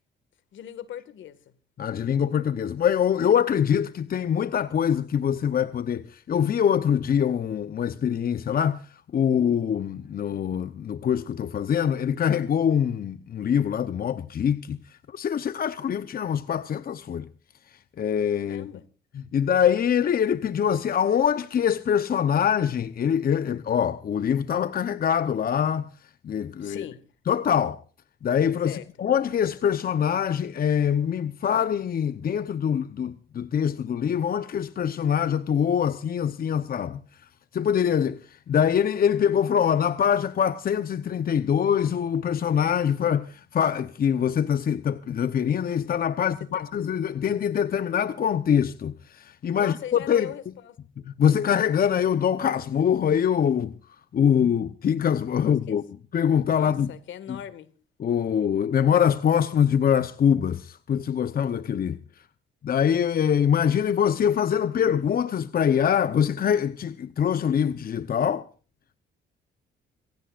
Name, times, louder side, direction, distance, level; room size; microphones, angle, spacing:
voice 1, 0.5-1.6 18.5-18.9 26.6-27.0 28.6-29.1 46.2-46.3 46.5-46.7 49.5-50.8 55.4-55.8 56.5-57.7, left 10 dB, 70° left, 1.8 m, -40 dB
voice 2, 1.8-17.3 17.7-18.7 19.2-26.9 27.3-27.8 28.2-37.2 37.5-50.3 51.1-53.7 54.1-55.8 56.1-56.9 57.3-57.4 58.0-62.0 62.6-68.5, left 8 dB, 50° left, 0.8 m, -24 dB
27.5 x 17.0 x 2.5 m
cardioid pair, 90°, 20 cm